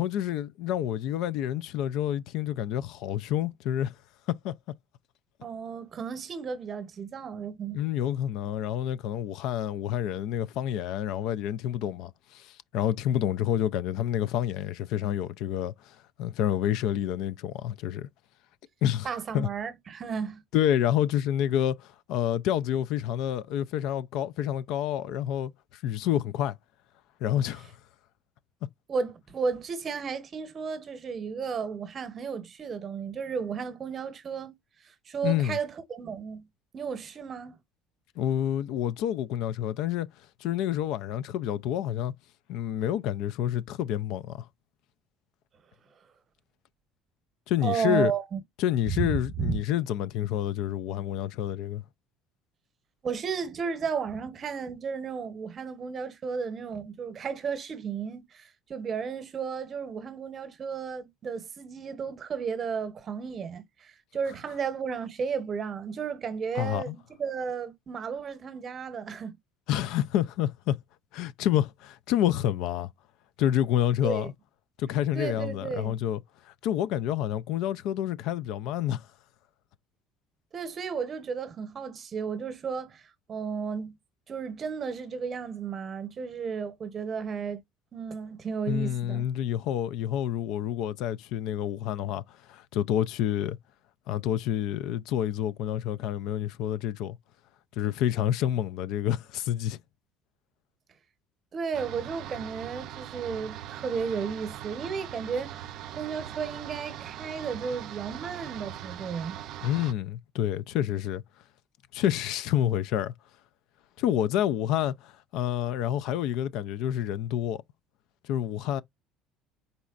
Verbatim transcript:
后就是让我一个外地人去了之后，一听就感觉好凶，就是哦，可能性格比较急躁，有可能。嗯有可能，然后呢可能武汉武汉人那个方言，然后外地人听不懂嘛，然后听不懂之后就感觉他们那个方言也是非常有这个嗯、呃非常有威慑力的那种啊，就是大嗓门儿。对，然后就是那个呃调子又非常的又非常要高，非常的高傲，然后语速又很快，然后就我我之前还听说，就是一个武汉很有趣的东西，就是武汉的公交车说开嗯的特别猛，你有试吗？我我坐过公交车，但是就是那个时候晚上车比较多，好像嗯没有感觉说是特别猛啊。就你是哦，就你是你是怎么听说的？就是武汉公交车的这个？我是就是在网上看的，就是那种武汉的公交车的那种，就是开车视频，就别人说，就是武汉公交车的司机都特别的狂野，就是他们在路上谁也不让，就是感觉啊，这个马路是他们家的。这么这么狠吗？就是这个公交车对就开成这个对样子，然后对对就就我感觉好像公交车都是开的比较慢的。对，所以我就觉得很好奇，我就说，嗯，就是真的是这个样子吗？就是我觉得还嗯挺有意思的。嗯，这以后以后如果如果再去那个武汉的话，就多去啊多去坐一坐公交车，看有没有你说的这种就是非常生猛的这个司机。对，我就感觉就是特别有意思，因为感觉公交车应该开的就是比较慢的才对。嗯，对，确实是，确实是这么回事儿。就我在武汉，呃，然后还有一个感觉就是人多，就是武汉。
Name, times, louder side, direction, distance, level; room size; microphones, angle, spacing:
voice 1, 0.0-4.0 4.3-4.6 7.7-18.1 18.8-19.1 19.3-19.5 20.5-26.6 27.2-27.7 35.2-35.6 38.2-40.1 40.4-42.1 42.5-44.5 47.5-48.1 48.6-51.8 66.6-67.0 69.7-70.8 71.1-72.9 73.4-74.3 74.8-79.1 88.7-92.2 92.5-93.6 94.1-97.2 97.8-99.8 109.6-111.2 111.9-113.1 114.0-117.6 118.2-118.8, left 11 dB, 70° left, 0.3 m, -28 dB
voice 2, 5.4-7.8 19.0-20.4 28.9-34.5 35.1-36.5 36.7-37.6 47.6-48.4 49.1-49.2 49.4-49.6 53.0-69.4 74.0-74.3 75.1-76.0 80.5-83.0 83.3-84.0 84.3-87.6 87.9-89.2 101.5-105.6 105.9-109.4, right 6 dB, 35° right, 0.9 m, -33 dB
sound 1, 101.7-109.9, right 11 dB, 60° right, 0.4 m, -41 dB
4.2 x 4.0 x 2.3 m
cardioid pair, 140°, 0 cm